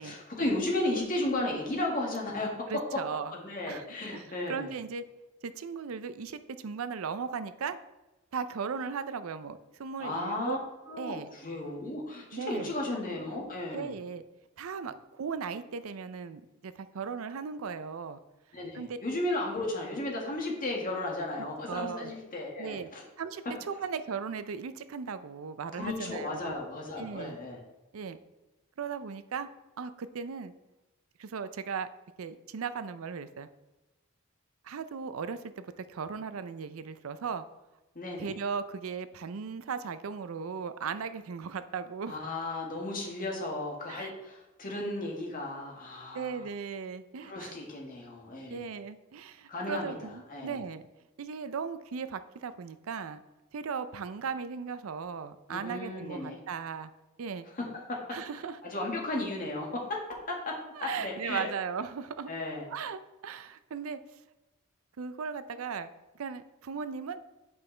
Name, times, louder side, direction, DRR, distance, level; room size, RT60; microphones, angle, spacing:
voice 1, 0.0-2.5 3.3-4.7 10.0-10.6 10.9-13.9 18.5-23.0 25.8-27.6 37.9-38.3 42.1-46.4 47.2-48.6 49.5-49.9 50.3-50.6 55.5-56.4 57.6-58.2 58.6-61.5 62.3-62.7, left 2 dB, 45° left, -1 dB, 1.7 m, -34 dB
voice 2, 2.7-3.3 3.7-3.8 4.1-5.0 5.4-7.8 8.3-10.6 11.0-11.3 12.3-12.7 13.7-14.2 14.6-18.2 18.7-19.0 21.7-22.2 22.6-22.9 23.2-26.6 27.0-27.4 27.9-28.2 28.8-29.5 29.8-30.5 31.2-31.9 32.2-33.5 34.6-37.4 38.2-42.2 43.9-44.1 46.1-47.5 48.5-50.8 51.2-53.2 53.5-56.9 57.2-57.5 58.1-58.6 60.8-62.3 62.7-64.0 65.0-65.9 66.1-67.2, right 6 dB, 85° right, 12 dB, 0.5 m, -37 dB
9.2 x 5.5 x 3.3 m, 1.0 s
head